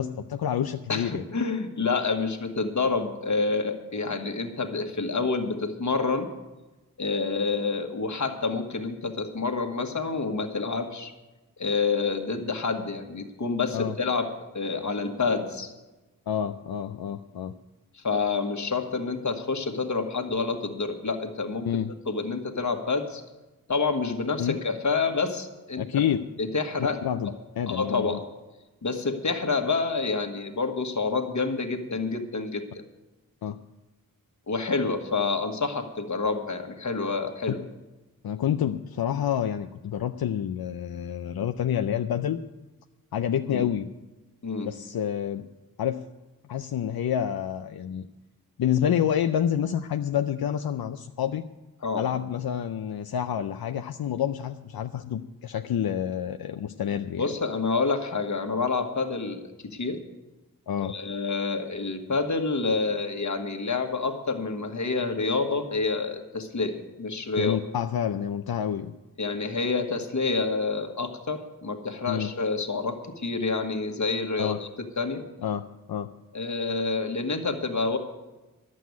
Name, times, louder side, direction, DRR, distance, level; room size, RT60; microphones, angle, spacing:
voice 1, 0.0-1.2 13.7-13.9 16.3-17.5 21.6-21.9 24.4-24.6 25.8-26.2 27.0-28.2 33.4-33.6 38.2-42.4 43.1-43.9 44.6-45.5 45.8-46.0 46.5-48.1 48.6-51.4 52.0-57.2 60.7-61.0 67.4-68.9 72.1-72.3 74.4-74.6 75.4-76.1, left 9 dB, 85° left, 6 dB, 0.6 m, -28 dB
voice 2, 0.9-6.3 7.0-11.1 11.6-14.3 14.5-15.7 17.9-21.7 22.1-23.2 23.7-26.0 26.4-27.0 27.7-28.2 28.8-32.6 34.5-37.6 43.5-43.7 44.4-44.7 51.8-52.0 57.2-59.4 59.7-60.0 60.8-67.6 69.2-74.7 75.0-75.2 76.3-78.0, left 4 dB, 55° left, 4 dB, 1.5 m, -28 dB
11.5 x 7.7 x 9.4 m, 1.1 s
wide cardioid pair, 80°, 36 cm